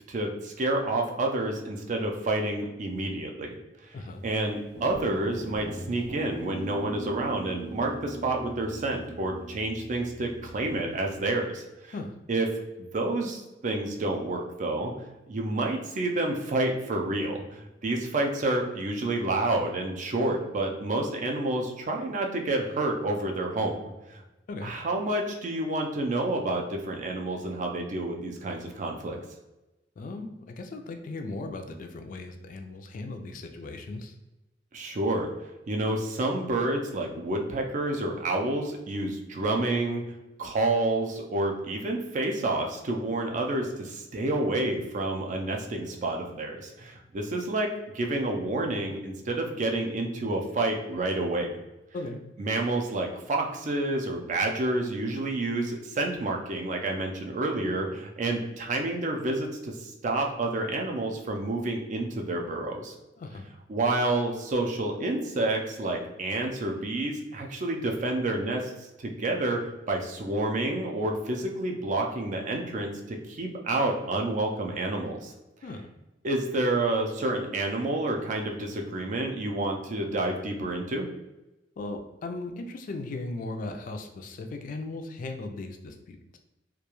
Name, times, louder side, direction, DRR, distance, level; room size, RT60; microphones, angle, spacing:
voice 1, 0.1-3.5 3.8-3.9 4.2-11.9 12.3-12.5 12.8-14.9 15.3-23.8 24.1-24.2 24.6-29.2 34.7-35.3 35.7-40.0 40.4-51.5 52.4-62.9 63.7-69.6 69.9-75.3 76.2-81.1, right 2 dB, 45° right, 2 dB, 0.4 m, -29 dB
Guitar, 4.7-11.3, right 2 dB, 60° right, 0.8 m, -40 dB
voice 2, 30.0-34.1 51.9-52.2 63.2-63.5 75.6-75.9 81.8-86.2, left 2 dB, 45° left, 5 dB, 0.3 m, -37 dB
2.3 x 2.2 x 2.9 m, 1.0 s
head